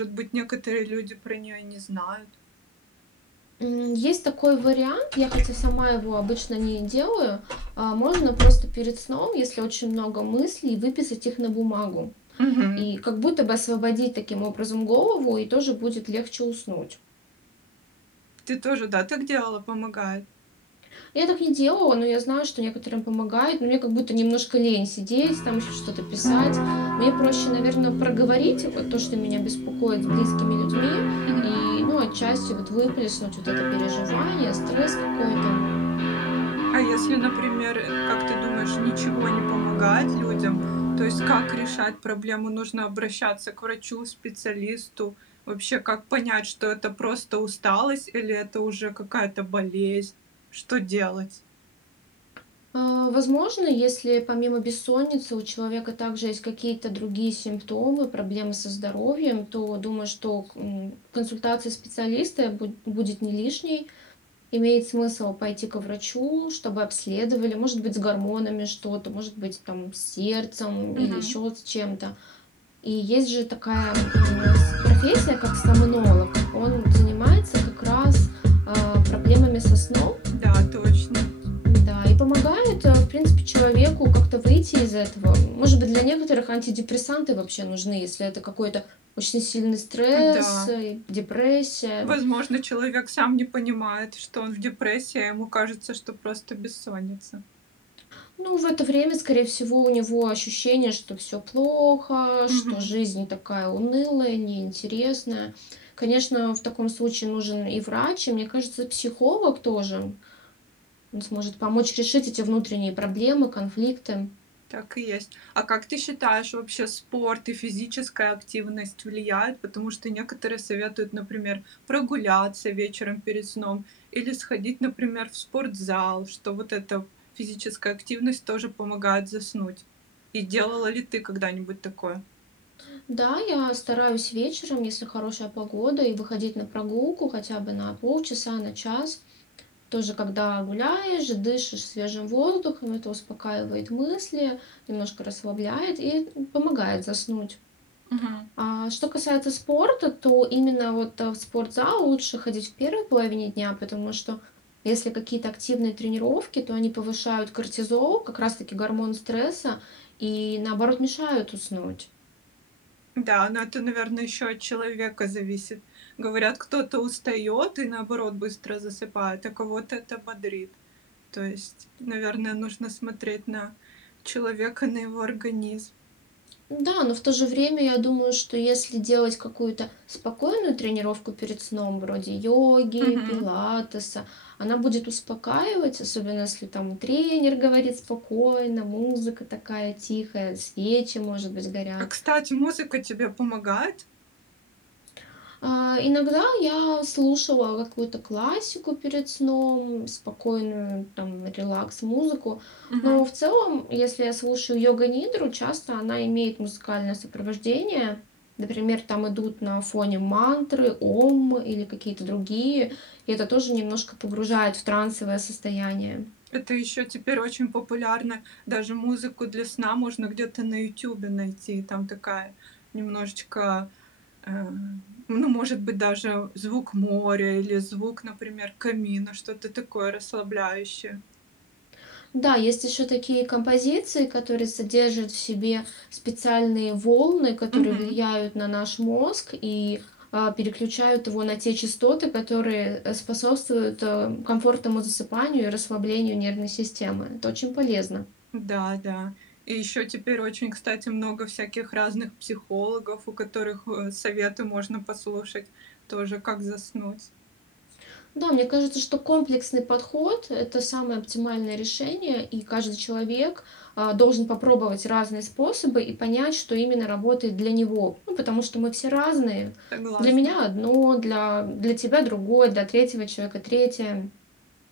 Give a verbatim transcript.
Может быть, некоторые люди про нее не знают. М, Есть такой вариант, я хотя сама его обычно не делаю. а, Можно просто перед сном, если очень много мыслей, выписать их на бумагу. Мгм. И как будто бы освободить таким образом голову, и тоже будет легче уснуть. Ты тоже, да, так делала, помогает? Я так не делала, но я знаю, что некоторым помогает. Но мне как будто немножко лень сидеть, там еще что-то писать. Мне проще, наверное, проговорить вот то, что меня беспокоит с близкими людьми. Мгм. И, ну, отчасти вот выплеснуть вот это переживание, стресс какой-то. А если, например, э, как ты думаешь, ничего не помогает людям, то есть как решать проблему? Нужно обращаться к врачу, специалисту? Вообще, как понять, что это просто усталость или это уже какая-то болезнь? Что делать? А, Возможно, если помимо бессонницы у человека также есть какие-то другие симптомы, проблемы со здоровьем, то думаю, что м, консультация специалиста бу- будет не лишней. Имеет смысл пойти к врачу, чтобы обследовали, может быть, с гормонами что-то, может быть, там, с сердцем или Мгм. еще с чем-то. И есть же такая м, с- профессия, как сомнолог. Он занимается как раз а, проблемами со сном, Да, точно. да, и помогает, э, в принципе, человеку как-то выйти из этого. Может быть, для некоторых антидепрессанты вообще нужны, если это какой-то очень сильный стресс, Да. э, депрессия. Возможно, человек сам не понимает, что он в депрессии, а ему кажется, что просто бессонница. Ну, в это время, скорее всего, у него ощущение, что все плохо, что Мгм. жизнь такая унылая, неинтересная. Конечно, в таком случае нужен и врач, и, мне кажется, психолог тоже. Он сможет помочь решить эти внутренние проблемы, конфликты. Так и есть. А как ты считаешь, вообще спорт и физическая активность влияют? Потому что некоторые советуют, например, прогуляться вечером перед сном или сходить, например, в спортзал, что вот эта физическая активность тоже помогает заснуть. И делала ли ты когда-нибудь такое? Да, я стараюсь вечером, если хорошая погода, и выходить на прогулку хотя бы на полчаса, на час. Тоже, когда гуляешь, дышишь свежим воздухом, это успокаивает мысли, немножко расслабляет и помогает заснуть. Мгм. А что касается спорта, то именно вот э, в спортзал лучше ходить в первой половине дня, потому что если какие-то активные тренировки, то они повышают кортизол, как раз-таки гормон стресса, и наоборот мешают уснуть. Да, но это, наверное, еще от человека зависит. Говорят, кто-то устает и наоборот быстро засыпает, а кого-то это бодрит. То есть, наверное, нужно смотреть на человека, на его организм. Да, но в то же время я думаю, что если делать какую-то спокойную тренировку перед сном, вроде йоги, Мгм. пилатеса, она будет успокаивать, особенно если там тренер говорит спокойно, музыка такая тихая, свечи, может быть, А, горят. кстати, музыка тебе помогает? А, Иногда я слушала какую-то классику перед сном, спокойную там релакс-музыку, но Мгм. в целом, если я слушаю йога-нидру, часто она имеет музыкальное сопровождение. Например, там идут на фоне мантры, ом или какие-то другие, и это тоже немножко погружает в трансовое состояние. Это еще теперь очень популярно. Даже музыку для сна можно где-то на "Ютубе" найти. Там такая немножечко, э, ну, может быть, даже звук моря или звук, например, камина, что-то такое расслабляющее. Да, есть еще такие композиции, которые содержат в себе специальные волны, которые Мгм. влияют на наш мозг и а, переключают его на те частоты, которые э, способствуют э, комфортному засыпанию и расслаблению нервной системы. Это очень полезно. Да, да. И еще теперь очень, кстати, много всяких разных психологов, у которых, э, советы можно послушать тоже, как заснуть. Да, мне кажется, что комплексный подход– это самое оптимальное решение, и каждый человек а, должен попробовать разные способы и понять, что именно работает для него. Ну, потому что мы все разные. Для Согласна. меня одно, для, для тебя другое, для третьего человека третье.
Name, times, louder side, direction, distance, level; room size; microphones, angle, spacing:
voice 1, 0.0-2.3 12.4-12.9 18.5-20.2 31.2-31.5 36.7-40.6 41.0-45.1 45.5-50.1 50.5-51.3 71.0-71.4 80.3-81.3 90.1-90.8 92.0-97.4 102.5-102.9 114.7-123.8 124.1-127.0 127.4-129.7 130.3-131.7 132.0-132.2 148.1-148.5 163.2-170.7 171.3-171.7 172.0-173.7 174.2-175.9 183.0-183.4 192.0-193.9 202.9-203.2 216.5-223.9 224.5-231.2 237.7-238.2 248.5-249.3 249.7-257.2 269.9-270.5, right 5 dB, 75° right, 0.5 m, -27 dB
voice 2, 3.6-12.1 12.8-16.9 20.9-35.7 52.7-64.1 64.5-72.4 72.8-80.2 81.6-88.9 89.2-92.2 98.1-110.1 111.1-114.3 132.8-139.2 139.9-147.5 148.6-154.4 154.8-161.9 176.7-192.1 195.2-208.2 208.6-216.3 232.0-240.0 240.3-248.2 258.0-269.9 270.2-274.3, left 1 dB, 55° left, 0.6 m, -25 dB
sound 1, 3.8-3.9 4.6-4.7 5.1-7.1 7.5-7.8 8.1-8.9 10.0-10.1, equal, 20° right, 0.5 m, -23 dB
sound 2, 25.2-42.0, equal, 15° left, 0.9 m, -26 dB
sound 3, 73.7-86.0, right 2 dB, 55° right, 1.0 m, -18 dB
2.6 x 2.1 x 2.2 m
head